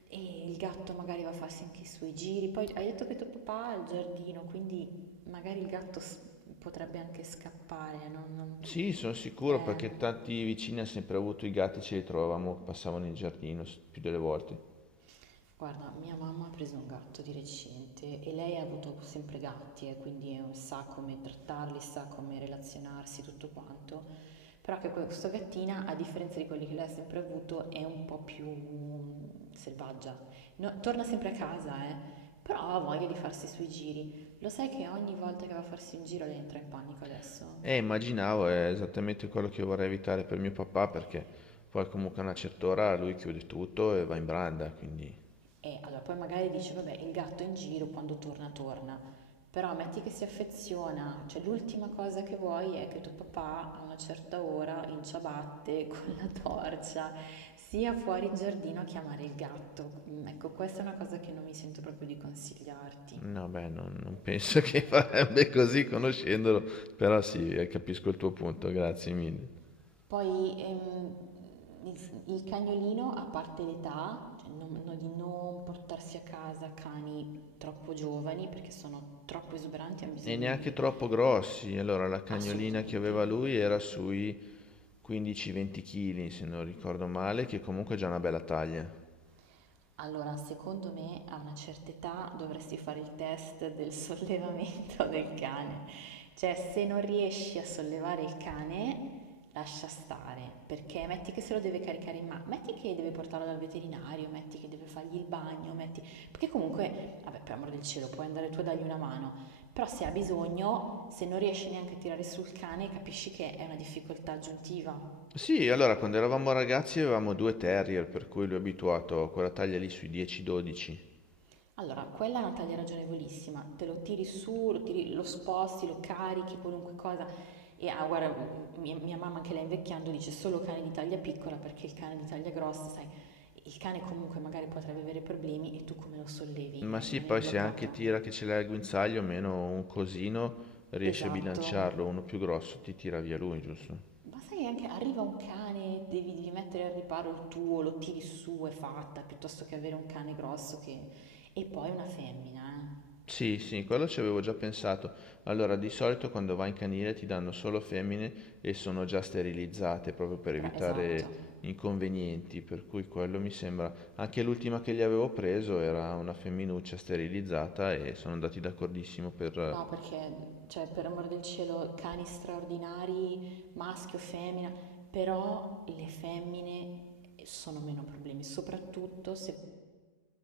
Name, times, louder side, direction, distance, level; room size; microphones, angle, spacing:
voice 1, 0.0-4.9 5.3-6.2 6.5-8.9 9.5-9.9 15.1-15.2 15.6-32.0 32.4-37.6 45.6-49.0 49.5-63.2 64.1-64.4 70.1-77.3 77.6-80.8 82.3-83.2 90.0-99.1 99.5-115.1 121.8-133.2 133.6-138.0 141.0-141.8 144.2-152.9 160.6-161.4 169.6-174.8 175.1-176.9 177.4-179.6, right 7 dB, 50° right, 2.9 m, -38 dB
voice 2, 8.6-14.6 37.6-41.3 41.7-45.2 63.2-69.5 80.2-84.4 85.0-88.9 115.3-121.0 136.8-140.6 140.9-144.0 153.3-161.3 161.6-169.8, left 4 dB, 10° left, 1.0 m, -32 dB
27.5 x 25.0 x 7.1 m
hypercardioid pair, 135°, 9 cm